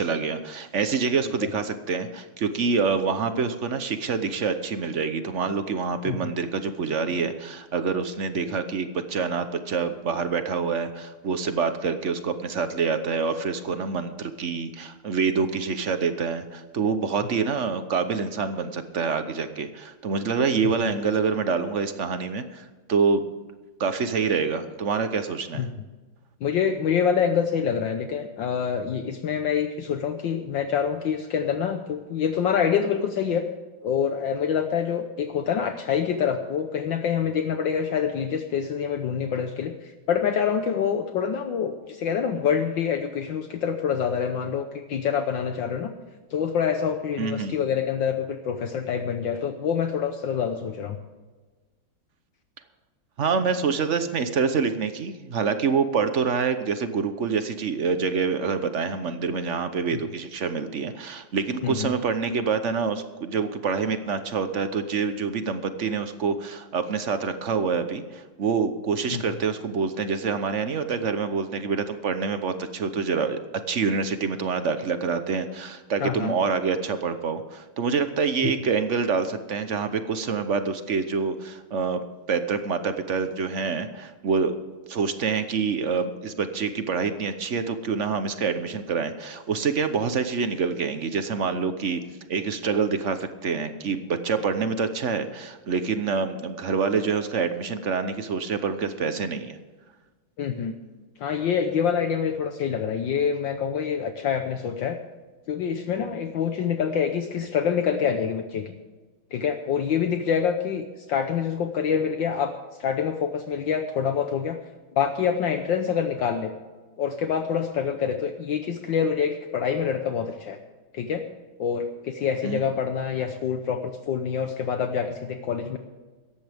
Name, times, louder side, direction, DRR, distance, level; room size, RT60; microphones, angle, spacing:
voice 1, 0.0-23.2 23.8-25.7 47.2-47.6 53.2-73.4 73.7-82.0 82.3-84.6 84.9-92.0 92.3-99.6 122.4-122.7, right 5 dB, 50° right, 10 dB, 0.9 m, -26 dB
voice 2, 26.4-33.4 33.8-45.9 46.3-51.0 61.6-61.9 69.1-69.2 76.0-76.3 100.4-100.7 101.2-105.0 105.5-108.8 109.3-110.8 111.1-112.5 112.8-114.6 115.0-116.5 117.0-120.6 120.9-121.2 121.6-125.8, left 7 dB, 65° left, 7 dB, 1.5 m, -26 dB
17.0 x 14.0 x 3.5 m, 1.3 s
omnidirectional pair, 2.3 m